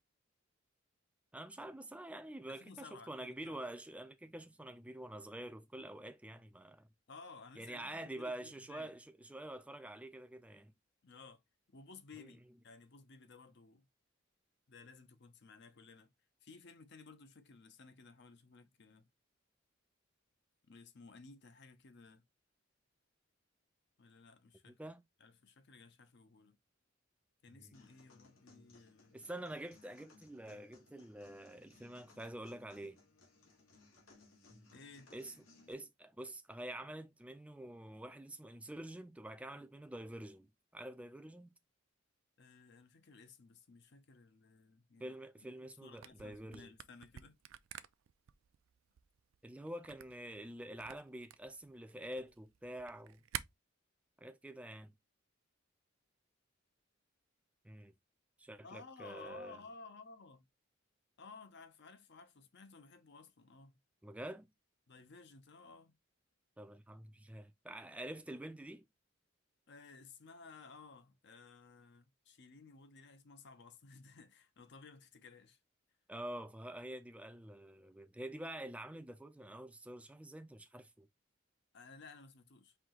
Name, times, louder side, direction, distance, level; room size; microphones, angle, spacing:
voice 1, 1.3-6.9 7.6-10.7 12.2-12.3 24.7-25.0 27.5-27.8 29.1-33.0 35.1-41.5 45.0-46.7 49.4-53.2 54.2-54.9 57.6-57.9 58.4-59.6 64.0-64.5 66.6-68.9 76.1-81.1, right 1 dB, 5° right, 0.4 m, -47 dB
voice 2, 2.5-3.7 7.1-8.9 11.0-11.4 11.7-13.9 14.7-16.1 16.4-19.1 20.7-22.2 24.0-24.9 25.2-26.6 27.4-29.2 34.7-35.1 42.4-47.4 58.6-60.5 61.2-63.8 64.9-65.9 69.7-75.6 81.7-82.8, left 4 dB, 55° left, 0.7 m, -56 dB
sound 1, 27.7-35.7, left 2 dB, 80° left, 1.5 m, -64 dB
Camera, 45.9-53.4, right 10 dB, 75° right, 0.4 m, -49 dB
4.5 x 2.8 x 3.6 m
head